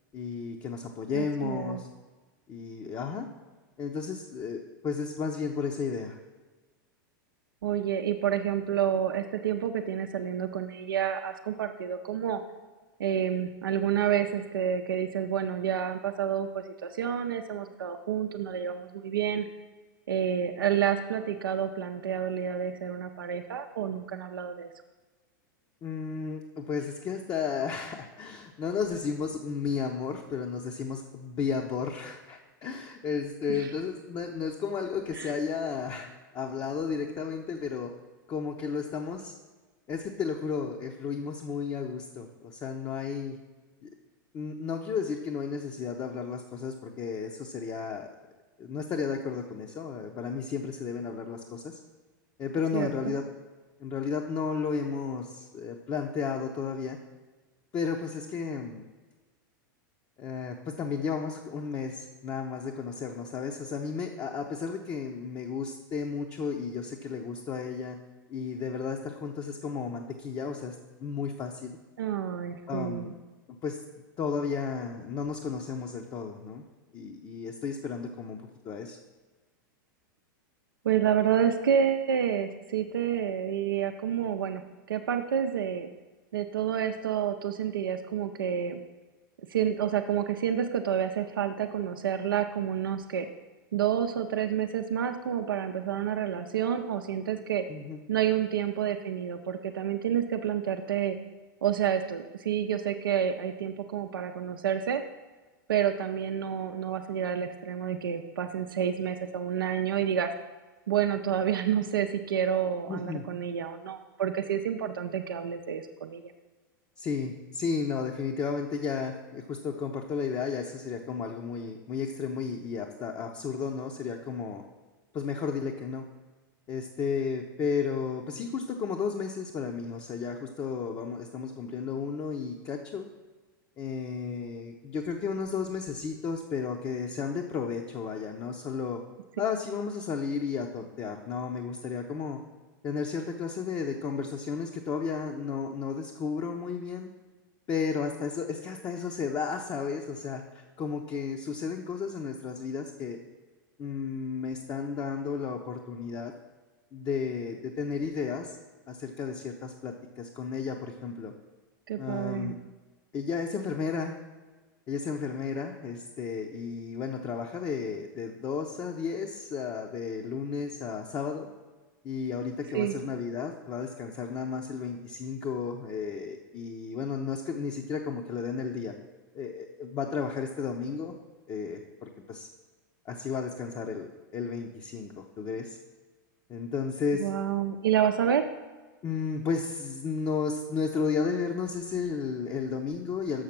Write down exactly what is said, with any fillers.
y que nos Okey. apoyemos y ajá. Entonces, eh, pues, es más bien por esa idea. Oye, y por ejemplo, este tiempo que tienes saliendo con ella, ¿has compartido como, em, alguna vez, este, que dices, bueno, ya han pasado, pues, situaciones, hemos estado juntos, nos la llevamos muy bien, eh, ¿le has platicado o planteado la idea de ser una pareja o nunca han hablado de eso? Mm, pues, es que hasta no nos decimos mi amor, pero nos decimos viabor. Este, entonces, no no es como algo que se haya hablado directamente, pero como que lo estamos es que te lo juro, eh, fluimos muy a gusto. O sea, no hay n no quiero decir que no hay necesidad de hablar las cosas, porque eso sería no estaría de acuerdo con eso, eh, para mí siempre se deben hablar las cosas, eh, pero no, en Cierto. realidad en realidad no lo hemos, eh, planteado todavía, pero, pues, es que eh, pues, también llevamos un mes nada más de conocernos, ¿sabes? O sea, a mí me a a pesar de que me guste mucho y yo sé que le gusto a ella, y de verdad estar juntos es como mantequilla, o sea, es muy fácil, Ay, sí. am, pues, todavía no nos conocemos del todo, ¿no? Y y estoy esperando como un poquito a eso. Pues, la verdad es que sí te diría como, bueno, ¿qué partes de de todo esto tú sentirías como que sien o sea, como que sientes que todavía hace falta conocerla como unos, ¿qué?, dos o tres meses más como para empezar una relación, o sientes que Ujú. no hay un tiempo definido? Porque también tienes que plantearte, o sea, esto, sí, yo sé que hay tiempo como para conocerse, pero también no no vas a llegar al extremo de que pasen seis meses o un año y digas: "Bueno, todavía no sé si quiero andar con ella o no", porque sí es importante que hables de eso con ella. Sí, sí, no, definitivamente ya, eh, justo comparto la idea, ya eso sería como algo muy muy extremo y y hasta absurdo, ¿no? Sería como, pues, mejor dile que no. Este, pero, pues sí, justo como dos meses para mí, o sea, ya justo vamo estamos cumpliendo uno y cacho, eh, yo creo que unos dos mesecitos, pero que sean de provecho, vaya, no solo: Sí. "Ah, sí, vamos a salir y a tontear", no, me gustaría como tener cierta clase de de conversaciones que todavía no no descubro muy bien, pero hasta eso es que hasta eso se da, ¿sabes? O sea, como que suceden cosas en nuestras vidas que, mm, me están dando la oportunidad de de tener ideas acerca de ciertas pláticas con ella, por ejemplo, Qué padre. am, ella es enfermera ella es enfermera, este, y bueno, trabaja de de dos a diez, ah, de lunes a sábado, y ahorita que va a ser Sí. Navidad, va a descansar nada más el veinticinco, eh, y bueno, no es que ni siquiera como que le den el día, eh, va a trabajar este domingo, eh, porque, pues, así va a descansar el el veinticinco, ¿tú crees? Entonces Guau, ¿y la vas a ver? mm, pues, nos nuestro día de vernos es el el domingo y al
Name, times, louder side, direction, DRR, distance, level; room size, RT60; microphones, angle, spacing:
voice 1, 0.1-1.9 2.5-3.3 3.8-6.2 25.8-37.9 38.3-39.3 39.9-43.4 43.8-43.9 44.3-48.1 48.6-51.8 52.4-53.2 53.8-57.0 57.7-58.8 60.2-68.0 68.3-71.7 72.7-73.1 73.6-73.8 74.2-76.6 76.9-79.0 97.7-98.0 112.9-113.2 117.0-124.6 125.1-126.1 126.7-133.1 133.8-139.0 139.4-142.4 142.8-147.1 147.7-153.2 153.8-156.3 156.9-158.6 158.9-161.3 162.0-162.5 163.1-164.2 164.9-171.5 172.0-178.9 179.3-181.1 181.5-182.5 183.0-185.8 186.5-187.3 189.0-193.4, left 5 dB, 35° left, 2 dB, 0.7 m, -33 dB
voice 2, 1.1-1.8 7.6-12.4 13.0-19.5 20.1-24.7 33.5-33.7 35.1-35.3 52.7-53.1 72.0-73.1 80.8-84.6 84.9-85.9 86.3-88.8 89.5-93.3 93.7-97.7 98.1-101.2 101.6-105.0 105.7-110.3 110.9-116.2 161.9-162.5 172.7-173.0 187.2-188.5, right 9 dB, 85° right, 5 dB, 0.5 m, -29 dB
6.5 x 6.4 x 5.9 m, 1.3 s
hypercardioid pair, 105°, 11 cm